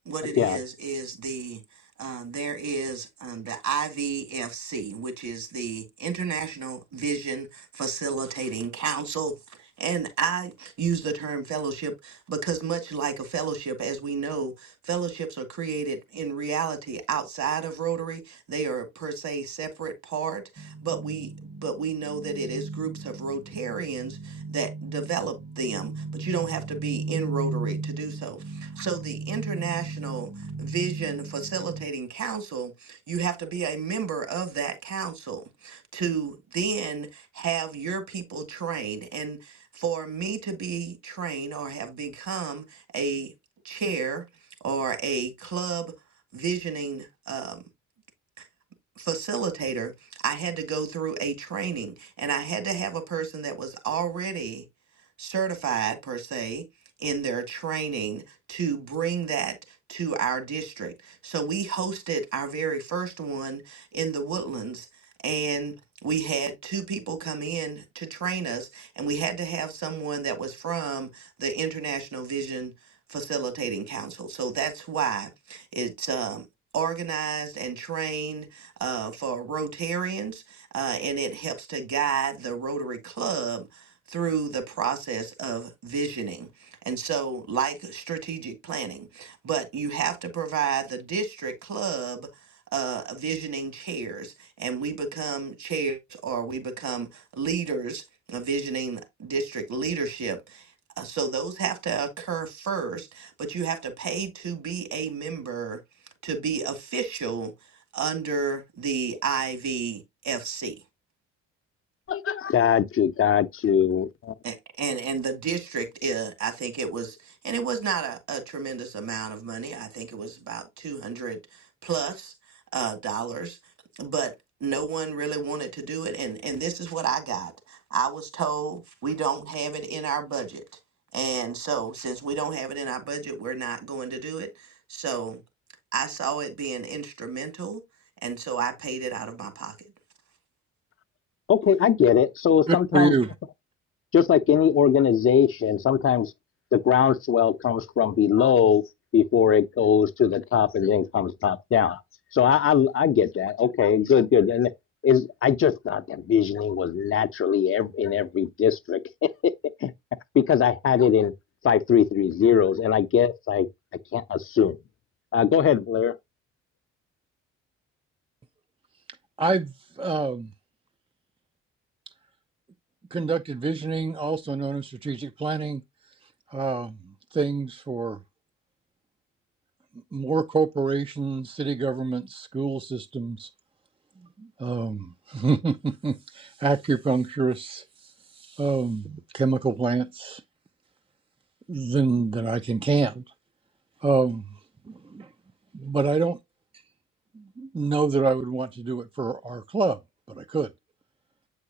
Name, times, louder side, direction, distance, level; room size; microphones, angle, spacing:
voice 1, 0.1-1.6 2.0-21.3 21.6-30.3 30.6-43.3 43.6-44.2 44.6-45.9 46.3-47.6 48.4-48.5 49.0-54.7 55.2-56.6 57.0-59.6 59.9-64.9 65.2-65.7 66.0-72.7 73.1-76.5 76.7-92.3 92.7-100.7 101.0-105.8 106.2-107.5 107.9-110.8 114.4-122.3 122.7-123.6 124.0-124.3 124.6-130.6 131.1-135.4 135.9-137.8 138.2-139.7, right 6 dB, 55° right, 2.3 m, -31 dB
sound 1, 20.6-31.9, right 3 dB, 35° right, 1.1 m, -36 dB
voice 2, 112.1-114.3 141.5-143.1 144.1-146.3 146.7-148.8 149.1-152.0 152.3-154.7 155.0-159.3 159.8-159.9 160.3-161.3 161.6-163.7 164.1-164.8 165.3-166.1, left 8 dB, 40° left, 0.7 m, -21 dB
voice 3, 142.7-143.3 169.4-170.5 173.1-175.8 176.5-177.0 177.3-178.2 180.1-183.5 184.4-190.4 191.7-193.2 194.0-194.4 194.9-195.3 195.7-196.4 197.3-200.0 200.3-200.7, right 4 dB, 15° right, 0.5 m, -26 dB
8.0 x 4.9 x 2.8 m
hypercardioid pair, 50°, 34 cm